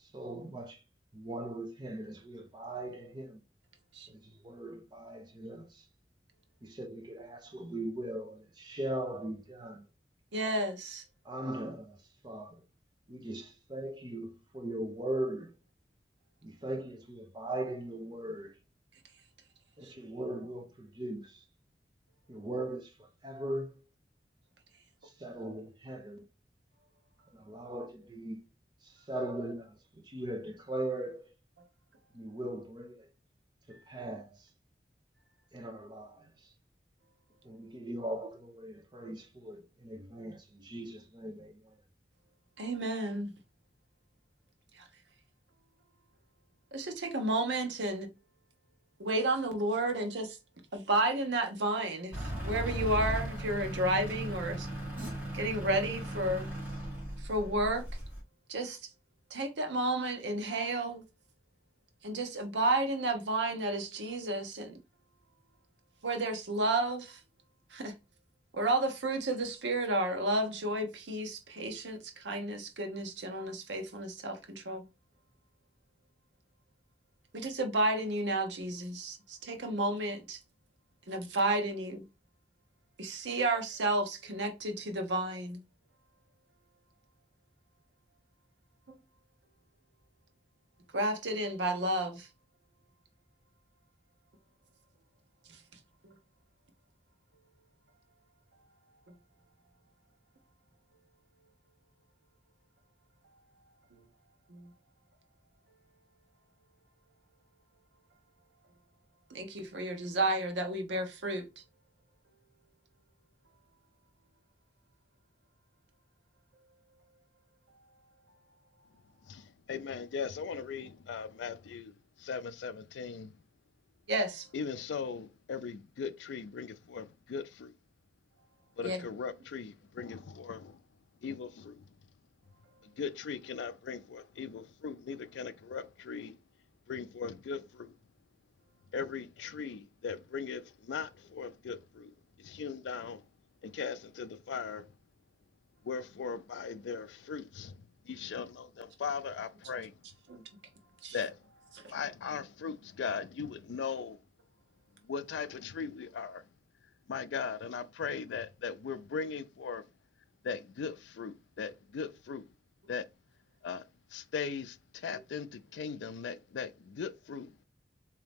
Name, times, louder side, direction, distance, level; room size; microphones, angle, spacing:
voice 1, 0.0-0.8 1.1-3.4 4.1-5.8 6.6-9.8 11.2-12.0 12.2-12.7 13.1-15.5 16.4-18.6 19.8-21.4 22.3-23.8 25.0-26.2 27.3-28.5 28.8-31.3 32.1-33.1 33.7-34.5 35.5-36.5 37.4-41.8, right 1 dB, 25° right, 0.8 m, -40 dB
voice 2, 10.3-11.0 19.8-19.9 42.6-43.3 46.7-48.1 49.0-50.4 50.7-54.7 55.3-56.5 57.2-57.8 58.5-58.8 59.3-61.0 62.0-64.8 66.0-67.2 67.7-67.9 68.5-74.8 77.3-80.4 81.1-82.0 83.0-85.6 88.9-89.0 90.9-92.3 96.0-96.1 99.1-99.2 104.5-104.7 109.3-111.5 124.1-124.4 128.8-129.0 150.3-150.4 151.0-151.2 151.7-151.8, right 2 dB, 85° right, 0.9 m, -32 dB
Truck / Idling, 52.1-58.2, right 1 dB, 10° right, 1.9 m, -37 dB
voice 3, 119.3-121.9 122.2-123.3 124.5-127.7 128.8-130.8 131.2-131.8 133.0-136.4 136.9-137.9 138.9-142.1 142.4-143.2 143.6-144.9 145.9-147.8 148.1-149.9 151.1-151.4 151.9-154.2 155.1-156.4 157.1-159.8 160.4-162.5 162.9-163.0 163.6-163.8 164.1-167.5, left 6 dB, 85° left, 0.4 m, -39 dB
3.9 x 2.7 x 3.4 m
head